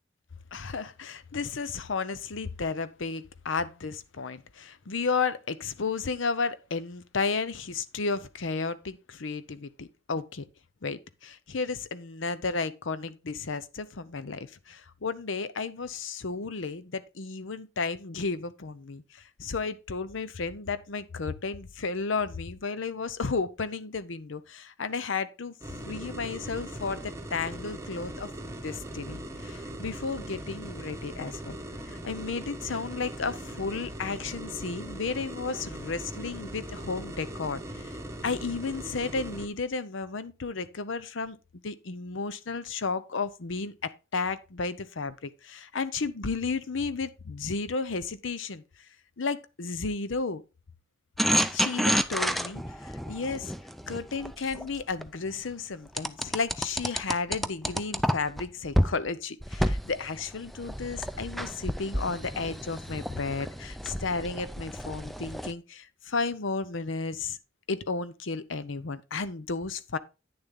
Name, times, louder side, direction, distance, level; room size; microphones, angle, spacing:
voice 1, 0.5-10.4 10.8-25.5 25.8-31.6 31.9-37.9 38.2-41.4 41.6-48.6 49.2-50.4 51.5-53.5 53.9-67.4 67.7-70.0, left 4 dB, 70° left, 0.7 m, -33 dB
sound 1, 25.6-39.5, right 1 dB, 15° right, 1.1 m, -40 dB
sound 2, 51.2-55.1 56.0-58.4 58.7-58.9 59.4-65.5, equal, ahead, 0.4 m, -30 dB
9.7 x 6.8 x 3.7 m
head